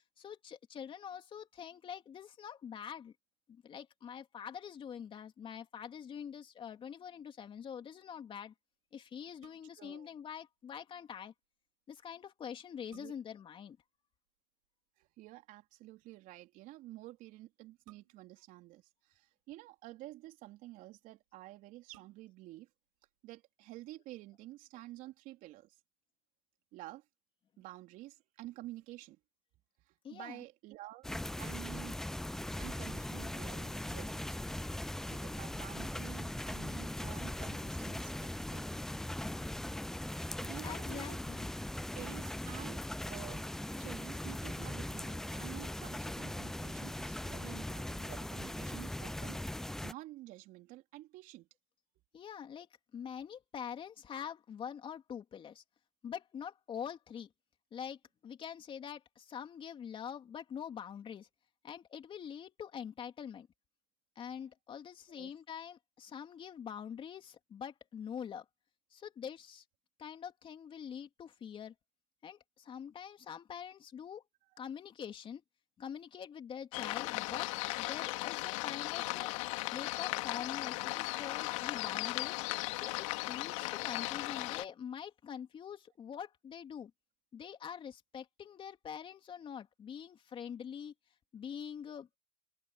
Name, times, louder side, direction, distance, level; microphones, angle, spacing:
voice 1, 0.2-3.1 3.5-8.5 8.9-11.3 11.9-13.8 30.0-30.4 40.6-41.5 52.1-55.6 56.0-57.3 57.7-61.3 61.6-63.5 64.1-68.4 68.9-69.6 70.0-71.7 72.2-74.2 74.6-75.4 75.8-77.5 77.8-79.3 79.7-82.4 82.7-86.9 87.3-90.9 91.3-92.1, left 8 dB, 30° left, 3.4 m, -45 dB
sound 1, 9.2-10.0 12.0-12.1 12.5-13.5 15.0-15.4 17.8-18.5 19.4-20.1 20.9-21.0 21.3-21.4 21.8-22.5 23.0-23.1, right 16 dB, 85° right, 6.1 m, -65 dB
voice 2, 9.8-10.1 12.9-13.1 15.0-22.7 23.2-25.8 26.7-27.0 27.6-29.2 29.9-32.0 32.6-34.3 35.1-38.7 40.4-41.2 41.9-43.5 43.8-49.4 49.8-51.5 65.1-65.3 81.0-81.1, right 17 dB, 50° right, 3.7 m, -50 dB
sound 2, 31.0-49.9, left 1 dB, 5° left, 0.4 m, -40 dB
sound 3, 76.7-84.6, left 22 dB, 75° left, 2.4 m, -37 dB
supercardioid pair, 120°, 17 cm